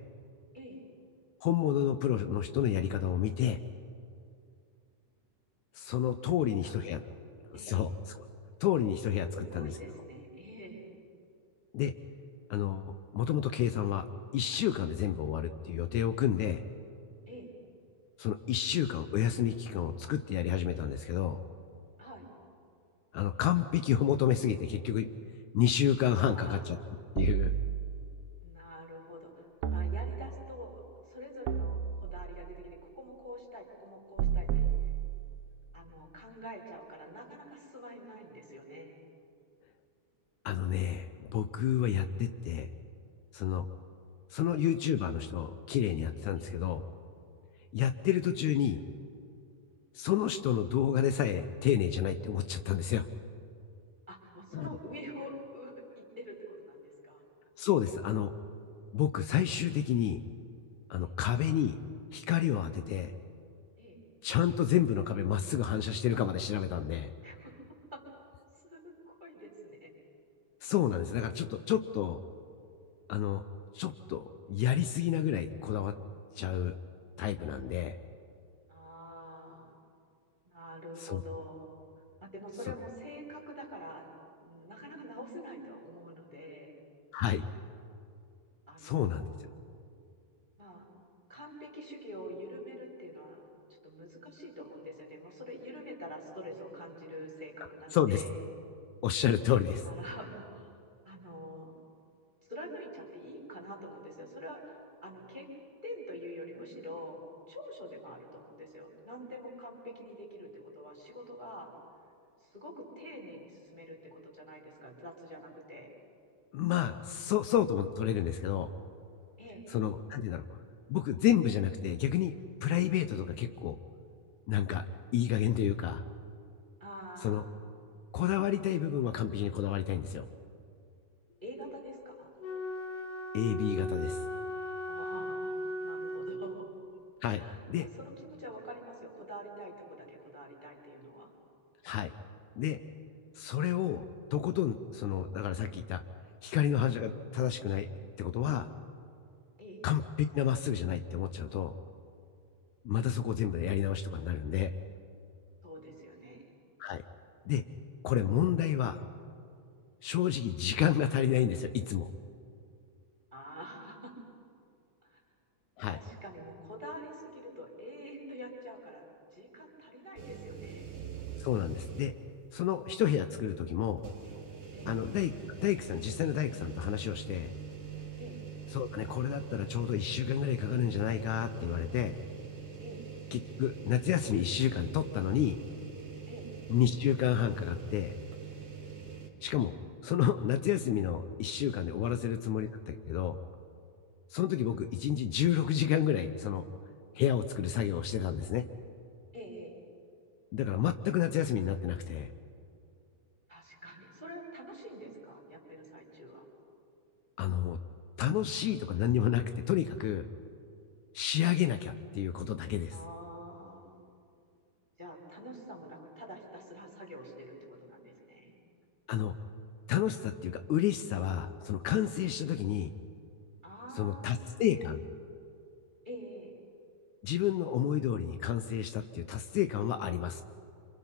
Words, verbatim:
本物のプロの人のやり方を見て、その通りに一部屋、そう、そう、通りに一部屋作ったんですけど。で、あの、もともと計算はいっしゅうかんで全部終わるっていう予定を組んで、そのいっしゅうかんお休み期間を作ってやり始めたんですけど、あの、完璧を求めすぎて結局にしゅうかんはんかかっちゃったっていう。なるほど。まあ、やり出すと、それぞれのこだわりが出てきて、ここもこうしたい、ここもこうしたいって、あの、考えちゃうから、なかなか進まないんですよね。あのね、僕はやってって、その、そのユーチューバーの人、綺麗にやってたんですけど、やってる途中に、その人の動画でさえ丁寧じゃないって思っちゃったんですよ。あ、もうその上をう行ってるってことなんですか？そうです。あの、僕最終的に、あの壁に光を当てて、ええ。ちゃんと全部の壁まっすぐ反射してるかまで調べたんで、すごいですね。そうなんです。だからちょっと、ちょっと、あの、ちょっとやりすぎなぐらいこだわっちゃうタイプなんで、ああ、なるほそう、ど。あ、でもそれそう、も性格だから、なかなか直せないとは思うので、はい、あそうなんですよ。の、まあ、完璧主義を緩めるっていうのは、ちょっと難しいと思うんですよね。もうそれ緩めたらストレスを感じる性格なのそうです。で、おっしゃる通りです。だから、あの、貫いちゃっていいかなと思うんですよ。それは、あの、欠点というより、むしろ長所でもあると思うんですよ。何でも完璧にできるってことは、仕事がすごく丁寧に進めるってことじゃないですか、雑じゃなくて。まあ、そうそうとも取れるんですけど、ええ。その、なんて言うんだろう、僕全部じゃなくて、逆にプライベートとか結構、なんかいい加減というか、その、ああ、こだわりたい部分は完璧にこだわりたいんですよ。A 型ですか？ エービー 型です。ああ、なるほど。はい。まあ、そで、の気持ちはわかりますよ。こだわりたいとこだけこだわりたいっていうのは。はい。で、それをとことん、その、だからさっき言った光の反射が正しくないってことは、ええ。完璧なまっすぐじゃないって思っちゃうと、またそこを全部やり直しとかになるんで、そうですよね。はい。で、これ問題は、正直時間が足りないんですよ、いつも。ああ。はい。確かにもうこだわりすぎると永遠とやっちゃうから、時間足りないですよね。そうなんです。で、その一部屋作る時も、あの、大大工さん実際の大工さんと話をして、ええ、そうだね、これだったらちょうどいっしゅうかんぐらいかかるんじゃないかって言われて、ええ、結局夏休みいっしゅうかん取ったのに、ええ、にしゅうかんはんかかって、しかもその夏休みのいっしゅうかんで終わらせるつもりだったけど、その時僕いちにちじゅうろくじかんぐらい、その部屋を作る作業をしてたんですね。ええええ。だから全く夏休みになってなくて、確かに。それ楽しいんですか？やってる最中は。あの、楽しいとか何にもなくて、とにかく仕上げなきゃっていうことだけです。ああ。じゃあ、楽しさもなく、ただひたすら作業してるってことなんですね。あの、楽しさっていうか嬉しさは、その完成した時に、その達あ成感、あ、ええええ。自分の思い通りに完成したっていう達成感はあります。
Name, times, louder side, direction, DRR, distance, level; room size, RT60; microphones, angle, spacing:
voice 1, 0.5-0.8 6.2-6.3 6.6-6.8 7.5-7.9 9.2-10.9 17.3-17.5 22.0-22.3 26.1-26.6 28.4-34.7 35.7-38.9 46.4-46.5 54.1-57.2 61.0-61.2 63.8-64.0 67.2-67.6 67.9-68.0 68.6-69.9 78.7-79.7 80.5-81.7 82.2-84.1 84.4-86.8 88.7-89.4 90.6-90.9 91.3-93.5 93.8-98.3 99.8-100.7 101.0-101.7 102.5-105.5 105.8-107.2 107.5-111.7 112.4-115.9 119.4-119.7 126.8-127.5 131.4-132.3 134.9-135.4 135.8-136.6 137.4-141.3 149.6-149.8 155.6-156.4 163.3-164.1 165.0-165.2 165.8-169.0 169.3-170.9 174.7-175.0 178.2-178.4 182.8-183.0 186.3-186.5 192.0-192.2 199.3-199.8 203.5-206.5 212.9-214.1 215.0-218.6 223.6-224.5 226.1-226.5, equal, 15° right, -2 dB, 3.8 m, -46 dB
voice 2, 1.4-3.6 5.8-7.0 7.6-7.9 8.2-8.3 8.6-9.7 11.7-11.9 12.5-14.1 14.3-16.6 18.2-21.4 23.1-25.1 25.5-26.8 27.2-27.5 40.5-42.7 43.3-43.7 44.3-46.8 47.7-48.8 50.0-53.1 54.5-54.7 57.6-58.3 58.9-60.2 60.9-61.8 62.1-63.1 64.2-67.1 70.6-72.2 73.1-73.4 73.7-75.9 76.4-76.8 77.2-78.0 81.0-81.2 87.1-87.5 88.8-89.3 97.9-98.2 99.0-99.9 116.5-118.7 119.7-120.4 120.9-122.3 122.6-123.8 124.5-124.9 125.1-126.0 127.2-127.4 128.1-130.3 133.3-134.2 137.2-137.9 141.8-142.1 142.6-142.8 143.4-144.0 144.3-146.0 146.4-147.9 148.2-148.7 149.8-150.0 150.3-151.8 152.9-154.7 156.8-157.0 157.5-157.6 158.0-159.0 160.0-162.1 165.8-166.0 171.4-172.1 172.5-174.0 174.9-177.5 178.7-182.1 183.3-185.6 186.7-188.1 189.4-189.7 190.0-193.4 194.3-196.7 197.2-198.6 200.5-202.3 207.4-207.8 208.2-210.2 211.1-213.0 219.1-219.3 219.9-222.9 224.0-225.0 227.2-230.4, left 10 dB, 80° left, 10 dB, 2.1 m, -30 dB
sound 1, 27.2-28.2 29.6-30.6 31.5-32.5 34.2-35.6, right 9 dB, 70° right, 1.9 m, -32 dB
Wind instrument woodwind instrument, 132.4-136.8, equal, 55° left, 1.7 m, -37 dB
sound 2, 170.2-172.3 172.7-172.8 174.0-189.3, right 7 dB, 30° right, 2.7 m, -44 dB
28.0 x 26.0 x 5.6 m, 2.5 s
omnidirectional pair, 3.5 m